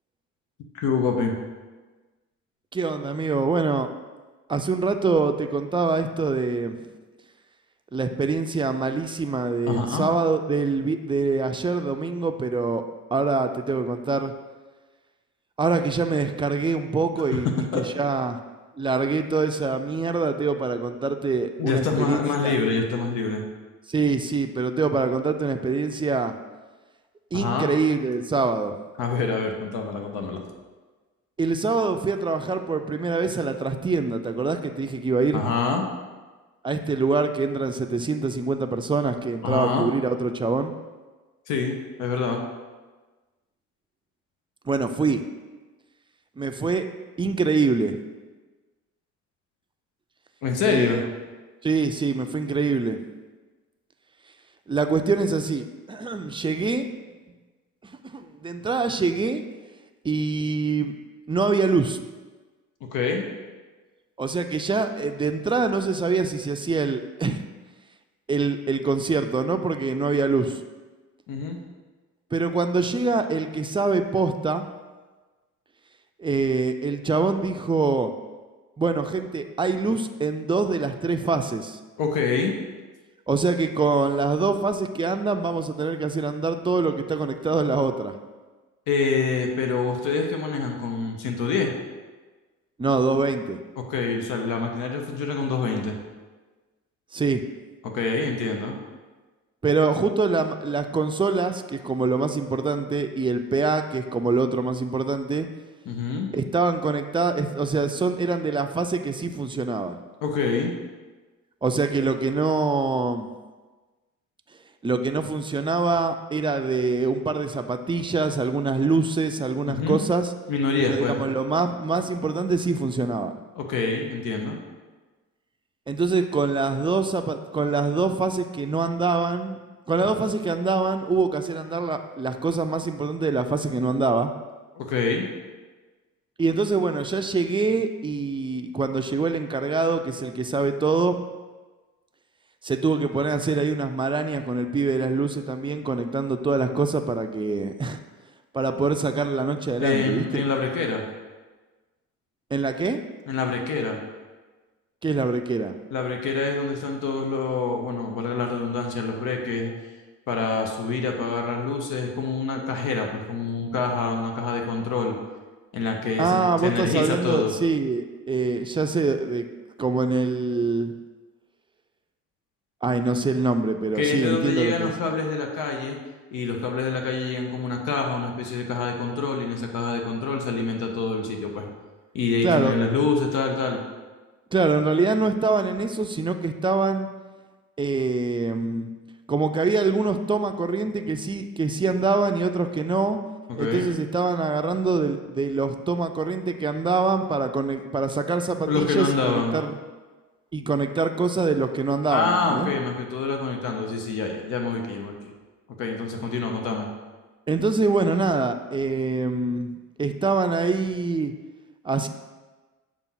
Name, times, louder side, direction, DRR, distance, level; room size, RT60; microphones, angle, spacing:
voice 1, 0.7-1.4 9.7-10.1 17.3-17.4 17.7-17.8 21.6-23.4 27.3-27.7 29.0-30.4 35.3-35.8 39.4-39.9 41.5-42.4 50.4-51.0 62.8-63.3 71.3-71.6 82.0-82.6 88.9-91.7 93.8-96.0 97.8-98.8 105.9-106.3 110.2-110.7 119.7-120.0 120.5-121.2 123.6-124.6 134.8-135.3 149.8-151.0 153.3-154.0 155.9-159.7 160.3-165.2 165.7-167.5 173.9-176.0 176.3-181.7 182.1-183.8 193.5-193.9 198.6-199.6 202.1-205.3 205.8-206.9, left 4 dB, 90° left, 3 dB, 0.7 m, -26 dB
voice 2, 2.7-3.9 4.5-6.8 7.9-12.8 13.1-14.3 15.6-18.4 18.8-22.6 23.9-26.3 27.3-28.8 31.4-35.4 36.6-40.7 44.7-45.2 46.4-46.9 47.2-48.0 50.7-51.1 51.6-53.0 54.7-56.9 57.8-59.4 60.0-60.9 61.3-62.1 64.2-67.4 68.3-70.6 72.3-74.6 76.2-78.1 78.8-81.8 83.3-88.1 92.8-93.6 97.1-97.4 99.6-105.5 106.3-110.0 111.6-113.3 114.8-120.3 120.8-123.3 125.9-129.6 129.9-134.3 136.4-141.2 142.6-148.0 148.5-150.4 152.5-153.0 155.0-155.8 166.2-169.5 169.8-170.9 172.8-174.9 182.4-182.7 184.5-187.1 187.8-188.9 189.3-193.2 193.6-199.7 200.5-202.7 207.5-211.3 211.8-212.1, right 4 dB, 15° right, 8 dB, 0.3 m, -24 dB
7.0 x 2.5 x 5.4 m, 1.3 s
cardioid pair, 90°, 30 cm